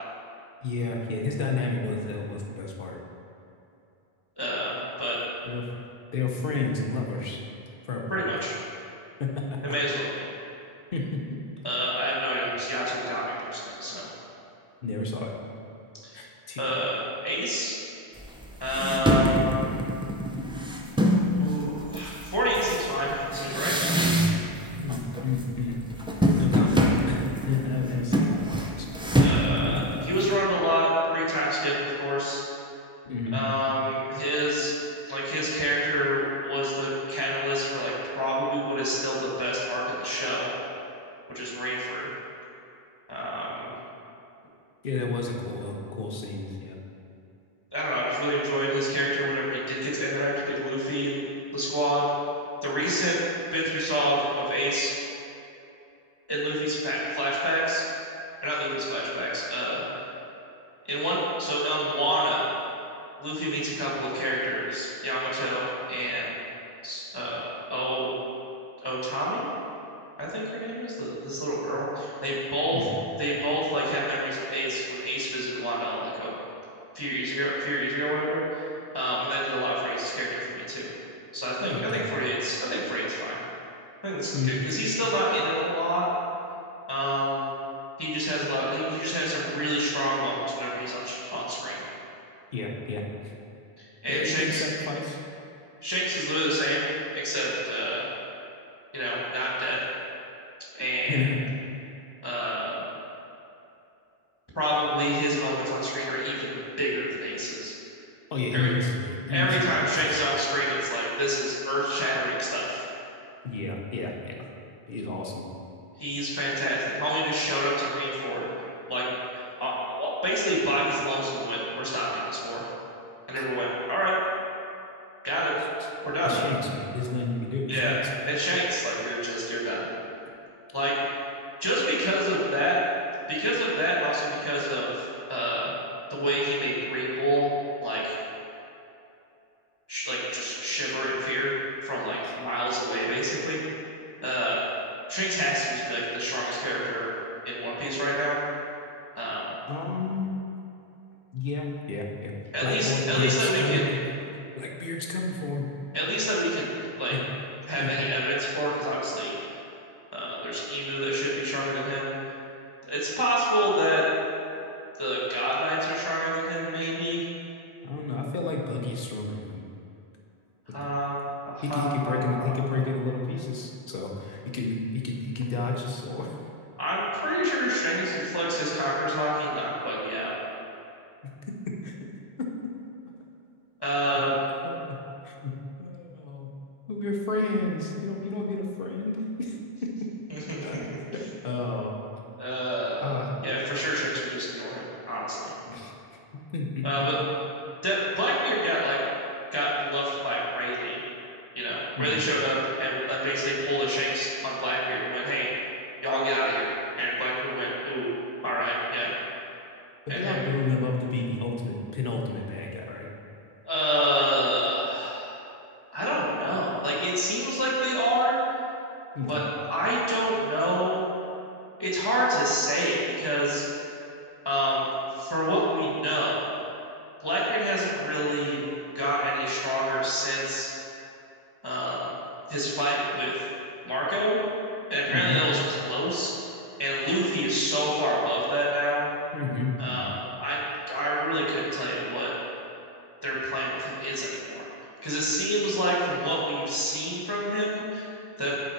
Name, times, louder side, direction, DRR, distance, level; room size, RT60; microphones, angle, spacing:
voice 1, 0.6-3.0 5.4-5.7 6.1-7.4 7.8-8.1 9.2-9.6 10.9-11.4 14.8-15.3 16.1-16.6 24.8-25.8 26.4-27.2 27.5-28.9 29.6-29.8 33.1-33.4 44.8-46.8 72.7-72.9 81.6-82.0 84.3-84.5 92.5-93.3 94.1-95.2 101.1-101.4 108.3-110.1 113.4-114.3 114.9-115.5 123.4-123.5 125.8-125.9 126.2-128.0 142.2-142.4 149.7-150.4 151.3-152.3 152.6-153.8 154.5-155.7 157.1-157.2 157.8-157.9 167.8-169.6 171.6-176.4 181.2-181.3 181.6-181.9 182.4-182.7 184.1-184.2 184.6-185.0 185.2-186.5 186.9-189.9 190.6-190.8 191.4-191.9 193.0-193.3 195.7-195.9 196.5-196.9 202.0-202.1 210.1-213.1 219.1-219.4 235.1-235.5 239.3-240.1, left 4 dB, 60° left, 1 dB, 1.0 m, -30 dB
voice 2, 4.4-5.2 8.1-8.5 9.6-10.3 11.6-14.1 16.0-16.2 16.6-17.8 18.6-19.6 21.4-23.8 29.2-32.4 33.3-34.7 35.1-40.5 41.3-42.1 43.1-43.7 47.7-51.2 51.5-52.1 52.6-53.2 53.5-54.9 56.3-57.8 58.4-59.8 60.9-62.5 63.2-66.4 66.8-68.1 68.8-69.5 70.2-76.3 76.9-80.9 81.3-83.4 84.0-86.1 86.9-87.5 88.0-91.8 93.8-94.7 95.8-98.1 98.9-99.8 100.7-101.3 102.2-102.8 104.5-107.7 108.5-108.7 109.3-112.9 116.0-118.5 118.9-122.7 123.3-124.2 125.2-125.5 126.0-126.4 127.7-128.0 128.2-129.9 130.7-131.1 131.6-132.8 133.3-135.7 136.1-137.5 137.8-138.2 139.9-141.5 141.8-143.6 144.2-144.6 145.1-147.1 147.4-148.4 149.1-149.4 152.5-153.9 155.9-156.7 157.0-157.1 157.7-159.3 160.1-162.4 162.8-164.0 165.0-167.3 170.7-171.2 171.5-172.5 176.8-180.3 183.8-184.3 190.3-190.8 192.4-195.5 196.8-197.2 197.8-199.0 199.5-201.0 201.5-205.5 206.0-208.1 208.4-209.2 210.1-210.4 213.6-215.5 215.9-218.4 219.3-221.1 221.8-223.6 224.4-226.5 227.2-228.6 228.9-230.7 231.6-232.1 232.5-233.4 233.8-234.4 234.9-236.3 236.8-239.1 239.8-242.3 243.2-244.7 245.0-248.5, equal, 25° left, -6 dB, 1.3 m, -28 dB
sound 1, 18.2-18.3 18.6-21.3 21.9-24.6 24.9-25.4 25.7-30.4, equal, 10° right, 0.3 m, -25 dB
11.0 x 4.0 x 4.2 m, 2.7 s
omnidirectional pair, 1.0 m